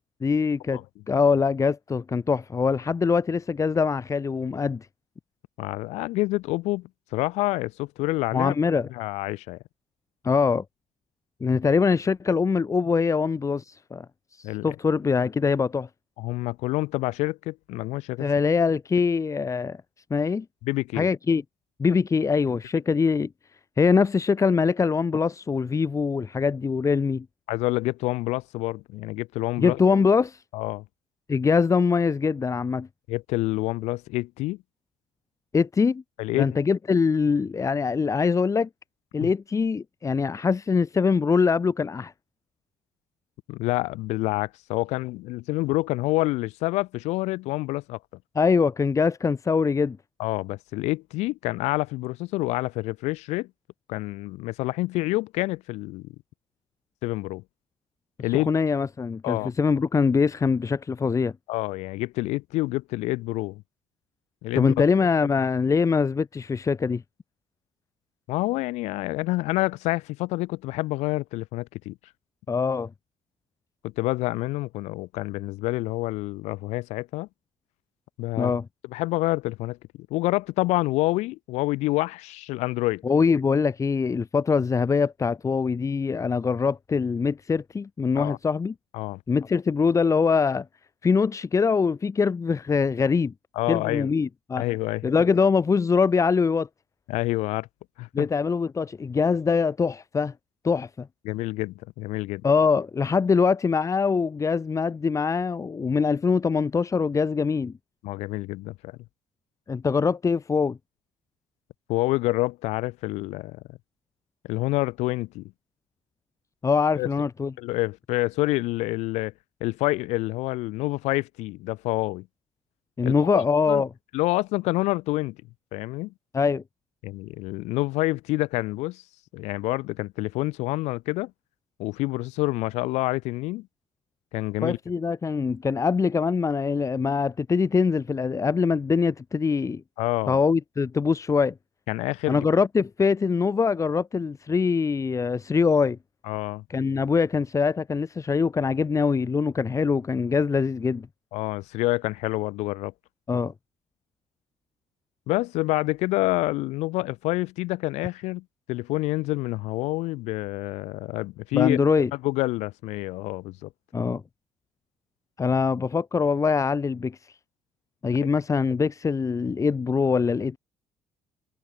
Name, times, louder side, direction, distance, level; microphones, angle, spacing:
voice 1, 0.2-0.8 1.1-4.9 8.3-8.9 10.2-10.6 11.4-14.1 14.3-15.9 18.2-19.8 20.1-20.5 21.0-21.4 21.8-23.3 23.8-27.3 29.6-30.4 31.3-32.9 35.5-36.0 36.4-38.7 39.1-42.1 48.3-50.0 58.2-61.3 64.6-67.0 72.5-72.9 78.4-78.6 83.0-88.7 89.3-90.7 91.0-93.3 93.7-94.6 95.0-96.7 98.1-100.3 100.6-101.1 102.4-107.7 109.7-110.8 116.6-117.5 123.0-123.9 126.3-126.6 134.6-139.8 140.3-141.5 142.3-146.0 146.7-151.1 153.3-153.5 161.5-162.1 163.9-164.2 165.4-167.4 168.0-170.6, left 5 dB, 30° left, 0.8 m, -23 dB
voice 2, 5.6-8.5 8.9-9.6 14.4-14.7 16.2-18.3 20.6-21.1 27.5-29.8 30.5-30.8 33.1-34.6 36.2-36.6 39.2-39.3 43.5-48.0 50.2-53.5 53.9-56.1 57.0-57.4 58.2-58.5 59.2-59.5 61.5-63.6 64.4-64.7 68.3-72.0 73.8-77.3 78.2-78.6 78.9-79.8 80.1-83.0 88.2-88.4 88.9-89.2 93.5-94.1 94.6-95.1 97.1-97.7 98.0-98.3 101.2-102.4 108.0-109.0 111.9-113.8 114.5-115.5 116.9-117.1 117.6-119.3 119.6-122.3 123.0-123.8 124.1-125.4 125.7-126.1 127.0-129.0 129.3-131.3 131.8-133.7 134.3-134.8 140.0-140.4 141.9-142.4 146.3-146.6 151.3-152.9 155.3-161.8 162.2-163.7, left 20 dB, 90° left, 1.5 m, -27 dB
cardioid pair, 90°, 11 cm